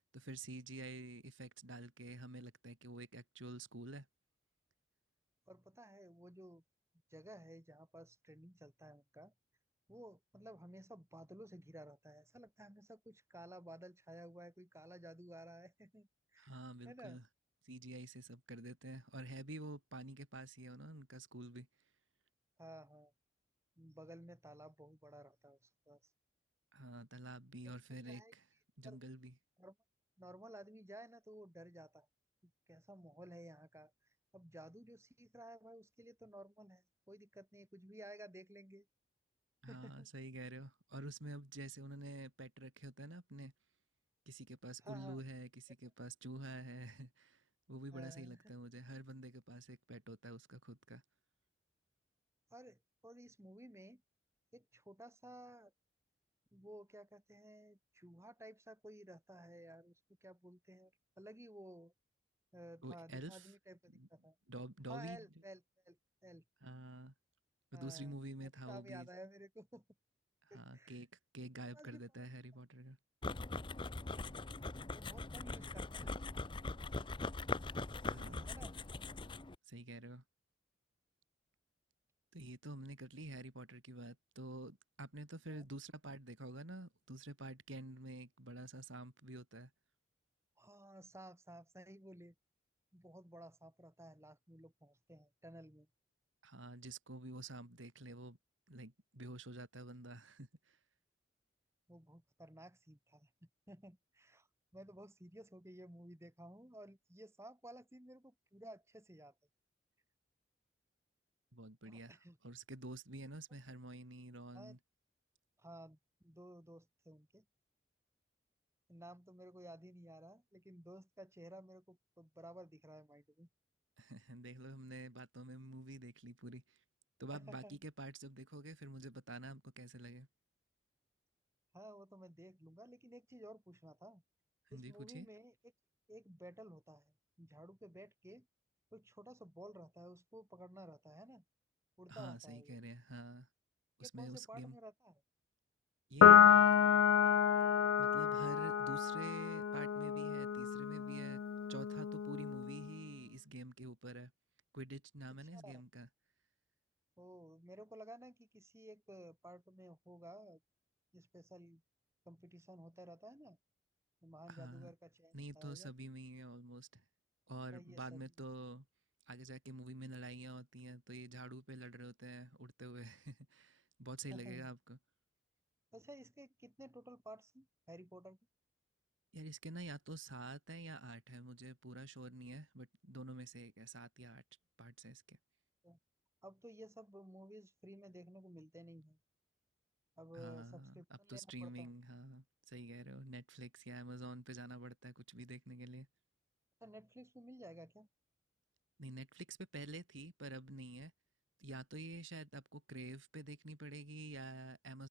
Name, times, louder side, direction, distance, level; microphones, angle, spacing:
voice 1, 0.1-4.1 16.4-17.3 17.6-21.7 26.7-28.5 28.8-29.4 39.6-43.5 44.3-47.4 47.7-51.0 62.8-63.6 63.9-64.1 64.5-65.3 66.6-67.1 67.7-69.1 70.4-71.1 71.3-73.0 78.1-78.5 79.7-80.2 82.3-89.7 96.4-98.4 98.7-100.8 111.5-114.8 124.0-126.8 127.2-130.3 134.7-135.3 142.1-143.5 144.0-144.8 146.1-146.8 148.0-151.4 151.7-154.3 154.7-156.1 164.5-164.9 165.3-167.0 167.5-168.9 169.3-175.0 179.3-184.4 184.8-185.4 190.3-196.1 199.0-201.1 201.6-205.1, right 2 dB, 90° right, 3.9 m, -49 dB
voice 2, 5.5-6.6 7.1-9.3 9.9-16.6 16.8-17.2 22.6-23.1 23.8-26.0 28.0-28.3 28.8-29.0 29.6-29.7 30.2-32.1 32.7-33.9 34.3-38.9 39.7-40.1 44.8-45.2 47.9-48.5 52.5-54.0 54.5-55.7 56.5-61.9 62.5-64.4 64.9-65.6 65.9-66.0 66.2-66.4 67.7-68.2 68.7-69.8 70.5-71.0 71.7-72.0 74.9-76.1 78.4-78.8 85.5-85.7 90.6-92.3 92.9-95.9 101.9-104.5 104.7-109.3 111.9-112.4 114.5-114.8 115.6-116.0 116.2-117.4 118.9-123.5 127.3-127.8 131.7-134.2 134.7-135.5 136.1-138.5 138.9-141.4 142.0-142.8 144.0-145.2 155.4-155.8 157.2-160.6 161.1-161.8 162.3-163.6 164.2-165.9 167.7-168.2 174.3-174.7 175.9-178.4 185.8-186.0 186.4-189.2 190.2-191.9 196.8-198.1, right 1 dB, 15° right, 1.8 m, -55 dB
sound 1, 73.2-79.5, left 3 dB, 25° left, 0.7 m, -42 dB
Piano, 146.2-152.9, left 8 dB, 85° left, 0.3 m, -29 dB
head